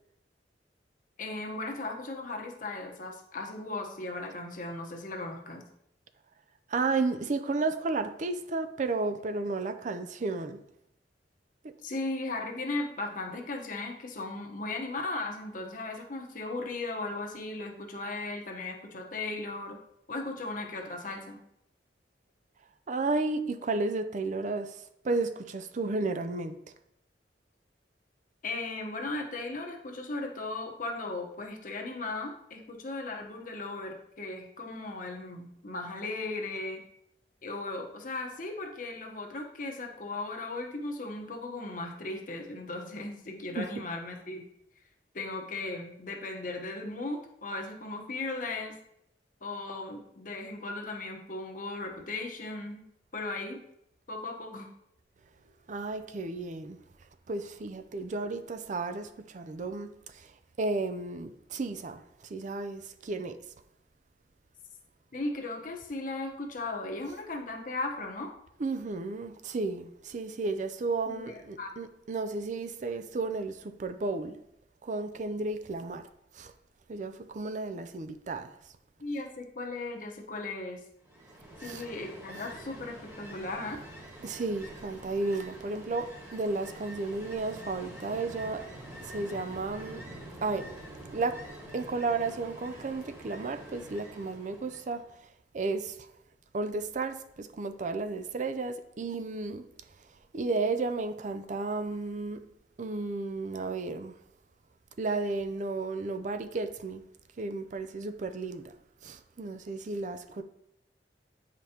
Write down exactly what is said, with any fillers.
Eh, bueno, estaba escuchando Harry Styles, As, As It Was, se llama la canción, no sé si la conozcas. Ay, sí conozco al artista, pero, pero no la canción. Sí, Harry tiene bastantes canciones que son muy animadas, entonces a veces cuando estoy aburrida o algo así, lo escucho a él, también escucho a Taylor, o escucho una que otra salsa. Ay, ¿y cuáles de Taylor has, pues escuchas tú generalmente? Eh, bueno, de Taylor escucho sobre todo cuando pues estoy animada, escucho del álbum de Lover, que es como el más alegre, o, o sea, sí, porque los otros que sacó ahora último son un poco como más tristes, entonces si quiero animarme, sí, tengo que depender del mood, o a veces como Fearless, o de vez en cuando también pongo Reputation, pero ahí, poco a poco. Ay, qué bien. Pues fíjate, yo ahorita estaba escuchando em, Sisa, si sabes quién es. Sí, creo que sí la he escuchado. Ella es una cantante afro, ¿no? Ujú, sí, sí, sí, ella estuvo, mm, mm, no sé si viste, estuvo en el Super Bowl con Kendrick Lamar. Ella fue como una de las invitadas. Sí, ya sé cuál es, ya sé cuál es. Sí, sí, ella era súper espectacular, ¿ah? Sí, canta divino. Por ejemplo, de las canciones mías favoritas de ella se llama, a ver, la, en colaboración con Kendrick Lamar, pues la que más me gusta es All the Stars, pues como todas las estrellas. Y, mm, y de ella me encanta, mm, mm, a ver, la de no, Nobody Gets Me, que me parece súper linda. No sé si la has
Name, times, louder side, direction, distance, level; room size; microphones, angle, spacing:
voice 1, 1.2-5.6 11.8-19.8 20.1-21.4 28.4-36.8 37.4-44.4 45.1-48.8 49.4-52.8 53.1-53.6 54.1-54.7 65.1-68.3 71.0-71.7 79.0-80.8 81.6-83.8, left 2 dB, 50° left, 1.0 m, -37 dB
voice 2, 6.7-10.6 11.6-11.7 22.9-26.6 43.6-43.7 55.7-56.8 57.3-63.4 68.6-74.4 74.8-76.1 76.3-76.5 76.9-78.6 81.6-81.8 84.2-88.6 89.0-90.0 90.4-90.7 91.1-91.4 91.7-96.1 96.5-99.6 100.3-102.4 102.8-104.1 105.0-107.0 107.4-108.7 109.0-110.4, right 3 dB, 45° right, 0.4 m, -33 dB
Ocean, 81.0-95.1, right 1 dB, 15° right, 1.5 m, -46 dB
9.0 x 5.1 x 2.9 m
head